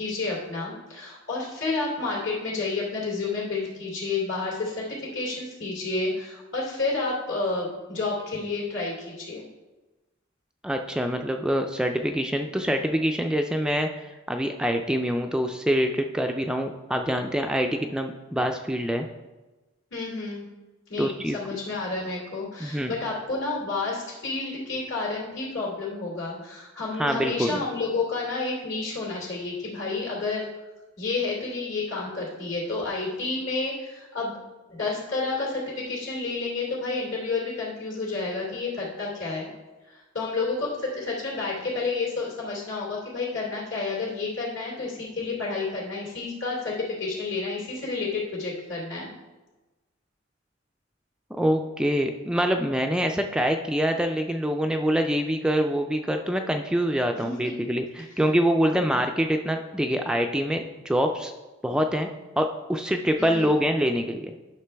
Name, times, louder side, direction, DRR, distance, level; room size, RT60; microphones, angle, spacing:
voice 1, 0.0-9.4 19.9-20.5 20.9-30.4 31.0-34.4 34.7-39.5 39.9-49.1 57.1-57.5 58.8-58.9 63.2-63.6, left 3 dB, 70° left, -4 dB, 2.8 m, -30 dB
voice 2, 10.6-19.1 21.0-21.4 22.6-22.9 27.0-27.6 51.3-61.3 61.6-62.1 62.4-64.3, equal, 5° right, 4 dB, 0.3 m, -25 dB
9.7 x 5.8 x 3.4 m, 1.2 s
head